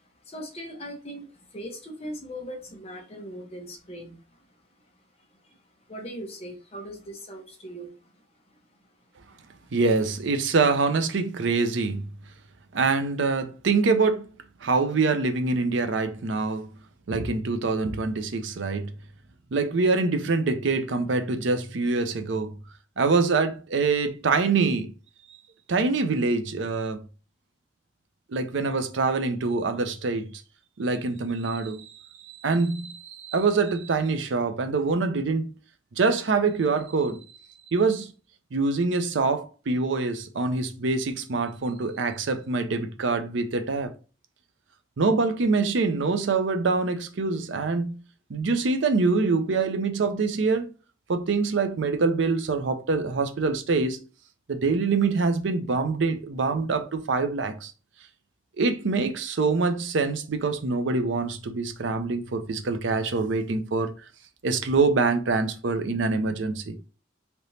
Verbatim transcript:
So still I think face-to-face moments matter more than screen. What do you say? How does this sound to you? Yes, it's uh, honestly crazy. And uh, think about how we are living in India right now, like in two thousand twenty-six, right? Like we are in different decade compared to just few years ago. I was at a tiny, tiny village. Uh, like when I was traveling to other states, like in Tamil Nadu, and I was at a tiny shop, and the owner didn't just have a Q R code. He was using a soft P O S on his basic smartphone to accept my debit card with a tap. No bulky machine, no server down excuses. And did you see the new U P I limits of this year? For things like medical bills or hospital, hospital stays, the daily limit has been bumped, in, bumped up to five lakhs. It makes so much sense because nobody wants to be scrambling for physical cash or waiting for a slow bank transfer in an emergency.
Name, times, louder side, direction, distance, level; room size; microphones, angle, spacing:
voice 1, 0.0-4.6 5.2-5.6 5.9-8.1 8.5-8.9 9.6-9.7, equal, 30° left, 0.8 m, -40 dB
voice 2, 9.7-12.1 12.7-14.3 14.6-16.7 17.1-18.9 19.5-22.5 23.0-24.9 25.7-27.0 28.3-30.4 30.8-35.5 35.9-37.2 37.7-38.1 38.5-43.9 45.0-47.9 48.3-50.7 51.1-54.0 54.5-57.7 58.6-63.9 64.4-66.8, right 4 dB, 80° right, 0.5 m, -25 dB
3.3 x 2.9 x 2.6 m
head